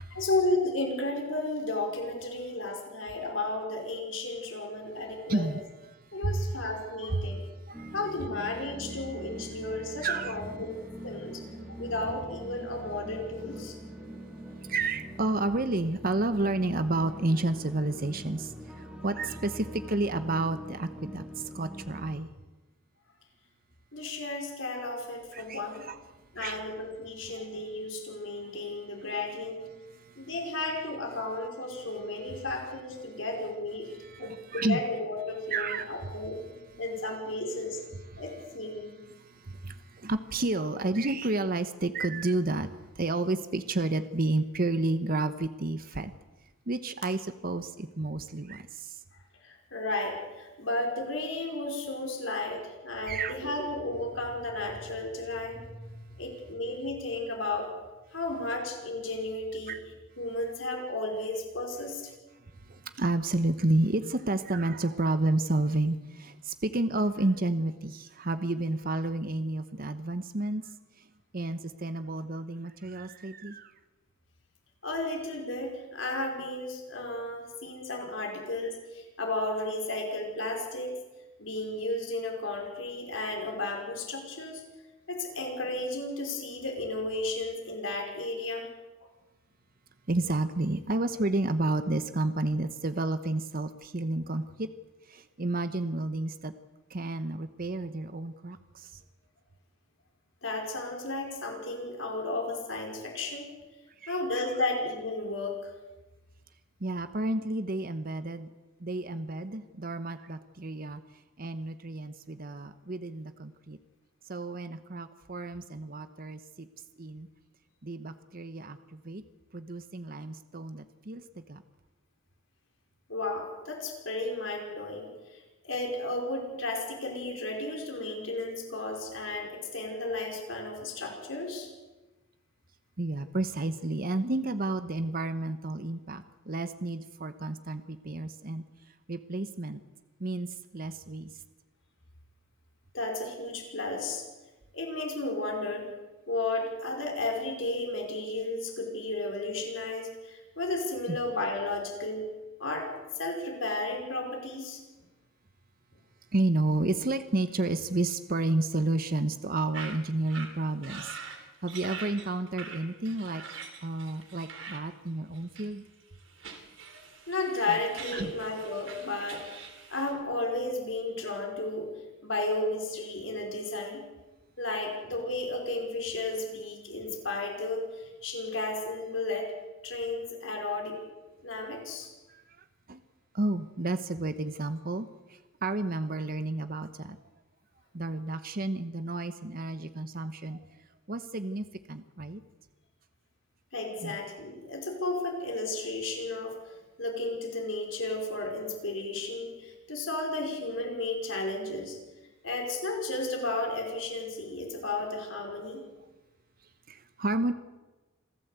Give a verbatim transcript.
I saw this incredible documentary last night about the ancient Roman aqueducts. It was fascinating how they managed to engineer such a complex systems without even a modern tools. Oh, uh, really? I love learning about ancient civilizations. What specifically about the aqueducts caught your eye? The sheer scale of it for one, and the precision they used to maintain the gradient. They had to account for so many factors to get the way to get the water flowing uphill in some places. It's silly. Uphill, I didn't realize they could do that. I always pictured it being purely gravity fed, which I suppose it mostly was. Right. But the gradient was so slight and they had to overcome the natural terrain. It made me think about how much ingenuity humans have always possessed. Absolutely. It's a testament to problem solving. Speaking of ingenuity, have you been following any of the advancements in sustainable building materials lately? A little bit. I have been uh, seen some articles about recycled plastics being used in a concrete and a bamboo structures. It's encouraging to see the innovations in that area. Exactly. I was reading about this company that's developing self healing concrete. Imagine buildings that can repair their own cracks. That sounds like something out of a science fiction. How does that even work? Yeah, apparently they embedded they embed dormant bacteria and nutrients with the, within the concrete. So when a crack forms and water seeps in, the bacteria activate, producing limestone that fills the gap. Wow, that's very mind blowing. It uh, would drastically reduce the maintenance cost and extend the lifespan of structures. Yeah, precisely. And think about the environmental impact. Less need for constant repairs and replacement means less waste. That's a huge plus. It makes me wonder what other everyday materials could be revolutionized with a similar biological or self repairing properties. You know, it's like nature is whispering solutions to our engineering problems. Have you ever encountered anything like uh, like that in your own field? Not directly in my work, but I have always been drawn to biomystery in a design, like the way a kingfisher's beak inspired the Shinkansen bullet train's aerodynamics. Oh, that's a great example. I remember learning about that. The reduction in the noise and energy consumption was significant, right? Exactly. It's a perfect illustration of looking to the nature for inspiration to solve the human made challenges. It's not just about efficiency, it's about the harmony. Harmony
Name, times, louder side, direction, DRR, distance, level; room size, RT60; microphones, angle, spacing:
voice 1, 0.1-5.5 6.1-7.4 7.9-11.4 11.7-13.7 23.9-25.8 26.3-29.7 30.2-33.9 34.2-36.4 36.8-37.8 38.2-39.0 49.4-57.7 58.1-59.7 60.2-62.0 74.8-80.9 81.4-84.6 85.1-88.7 100.4-103.5 104.1-105.7 123.1-125.1 125.6-131.7 142.9-144.2 144.7-145.9 146.3-152.3 152.6-152.9 153.2-154.8 167.3-169.5 169.9-171.9 172.2-174.0 174.6-179.5 179.8-181.0 181.4-182.1 193.7-196.6 197.0-202.0 202.4-205.8, left 2 dB, 75° left, 1 dB, 5.3 m, -33 dB
voice 2, 5.3-5.6 6.2-6.4 7.1-7.3 7.7-7.9 10.0-10.4 14.6-18.5 18.8-21.2 21.5-22.3 25.3-26.0 26.4-26.6 29.9-30.2 33.9-34.8 35.5-36.1 38.1-38.2 39.1-46.1 46.7-48.9 53.1-53.7 59.7-59.8 62.7-70.6 71.3-73.7 90.1-94.7 95.1-96.5 96.9-98.9 104.0-104.1 106.8-108.5 108.8-111.0 111.4-113.8 114.3-116.7 117.0-117.3 117.8-119.2 119.5-121.2 121.5-121.6 133.0-138.6 139.1-139.8 140.2-141.3 151.1-151.2 156.3-161.1 161.6-163.4 163.8-165.8 168.1-168.3 182.3-182.4 182.9-183.0 183.3-185.1 185.6-187.2 187.9-190.6 191.1-192.4 194.0-194.2 206.9-207.5, right 2 dB, 50° right, 11 dB, 1.0 m, -31 dB
sound 1, 7.7-22.1, equal, 5° right, 2.9 m, -44 dB
sound 2, 159.7-160.0 160.2-160.5 160.8-161.4 161.7-164.8 165.3-165.8 166.3-170.1, right 6 dB, 80° right, 3.6 m, -44 dB
26.5 x 15.0 x 8.2 m, 1.1 s
head